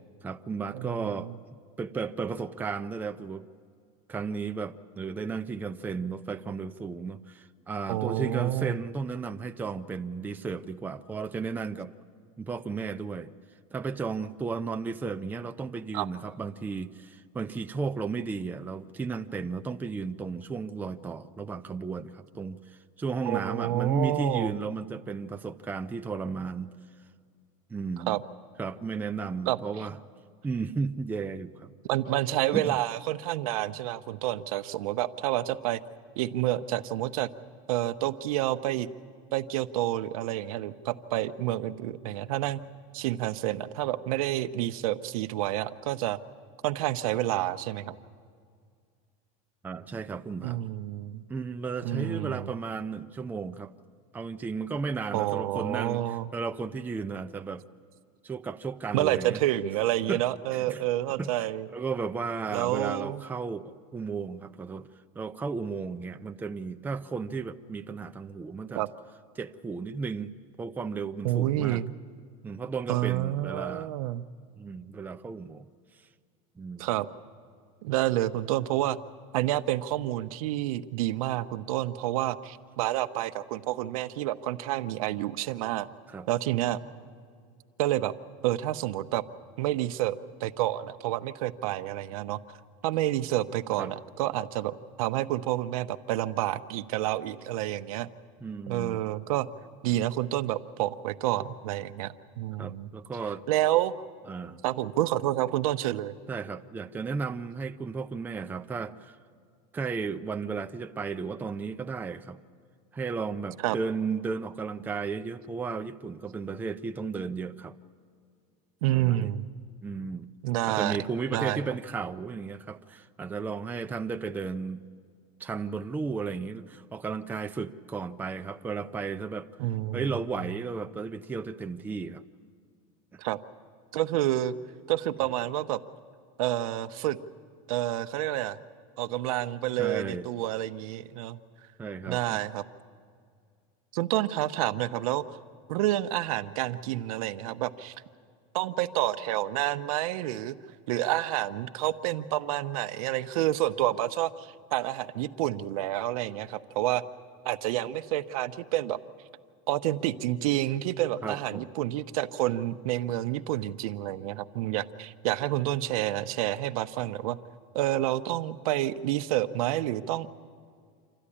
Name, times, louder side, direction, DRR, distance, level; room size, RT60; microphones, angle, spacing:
voice 1, 0.2-1.3 1.8-3.5 4.1-11.9 12.4-13.3 13.7-26.7 27.7-28.2 28.6-30.0 30.4-31.7 32.5-32.8 49.6-50.6 51.3-53.7 54.1-57.6 58.2-59.4 60.1-60.2 60.5-60.8 61.2-64.9 65.2-68.8 69.4-70.3 70.6-71.8 72.4-73.9 74.5-75.7 76.6-76.9 86.1-86.3 93.8-93.9 98.4-99.0 102.6-103.4 104.3-104.6 106.3-109.2 109.7-112.4 112.9-117.7 118.9-119.3 119.8-120.3 120.7-124.8 125.4-129.5 129.9-132.2 139.8-140.3 141.8-142.4 161.2-161.7, right 5 dB, 10° right, 6 dB, 0.5 m, -34 dB
voice 2, 0.7-1.3 7.9-8.8 15.9-16.1 23.2-24.5 28.1-28.2 29.5-29.6 31.9-35.8 36.2-37.3 37.7-38.9 39.3-42.6 42.9-46.2 46.6-48.0 50.4-51.2 51.8-52.5 55.1-56.3 58.9-61.7 62.5-63.2 68.8-68.9 71.2-71.9 72.9-74.2 76.8-77.1 77.8-79.0 79.3-85.9 86.3-86.8 87.8-88.1 88.4-89.2 89.6-92.6 92.8-98.1 98.7-99.5 99.8-102.9 103.5-103.9 104.6-106.1 113.6-113.8 118.8-119.4 120.4-121.0 121.3-121.7 129.6-130.2 133.2-133.4 133.9-134.5 134.9-135.8 136.4-137.2 137.7-138.6 139.0-141.4 142.1-142.6 143.9-145.4 145.7-147.9 148.5-150.5 150.9-157.0 157.4-159.0 159.7-167.4 167.7-170.3, right 14 dB, 80° right, 10 dB, 0.8 m, -29 dB
27.0 x 13.5 x 10.0 m, 2.1 s
supercardioid pair, 145°, 18 cm